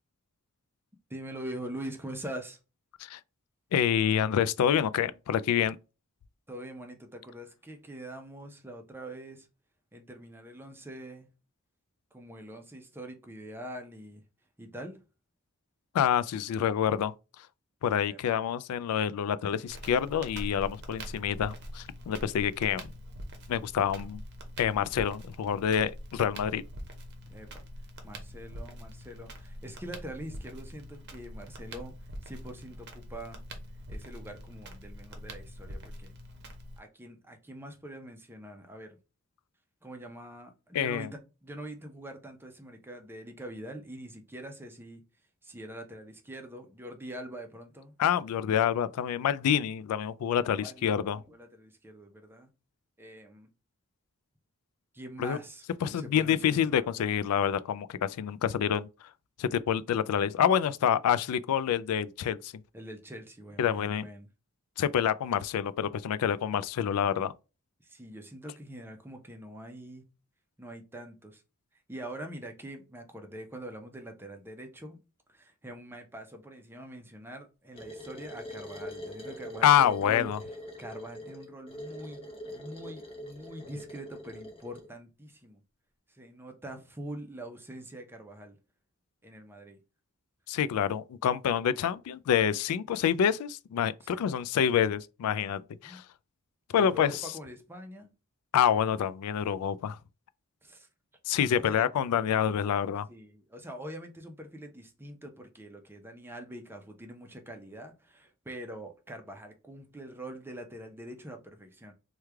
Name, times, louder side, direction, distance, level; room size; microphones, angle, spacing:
voice 1, 1.1-2.6 6.5-9.5 9.9-11.3 12.1-14.2 14.6-15.0 18.0-18.2 22.8-22.9 26.4-26.5 27.3-27.6 28.0-33.4 33.9-36.1 36.8-39.0 39.8-45.0 45.4-47.9 50.6-52.5 53.0-53.5 54.9-57.1 58.5-58.7 62.7-64.3 67.8-70.0 70.6-71.4 71.7-75.0 75.3-80.3 80.8-85.6 86.1-88.6 89.2-89.8 94.0-94.2 95.8-96.0 96.7-98.1 100.6-100.9 101.5-101.9 103.1-111.9, right 1 dB, 10° right, 0.5 m, -44 dB
voice 2, 3.7-5.8 15.9-17.1 17.8-22.9 23.5-24.2 24.6-26.6 40.7-41.1 48.0-51.2 55.2-55.4 55.8-58.9 59.4-62.5 63.6-64.1 64.8-67.3 79.6-80.4 90.5-96.0 96.7-97.2 98.5-100.0 101.3-103.1, left 9 dB, 85° left, 0.3 m, -27 dB
Crackle, 19.7-36.8, equal, 50° right, 0.7 m, -44 dB
sound 1, 77.8-84.9, equal, 25° left, 0.8 m, -43 dB
3.1 x 2.3 x 3.3 m
head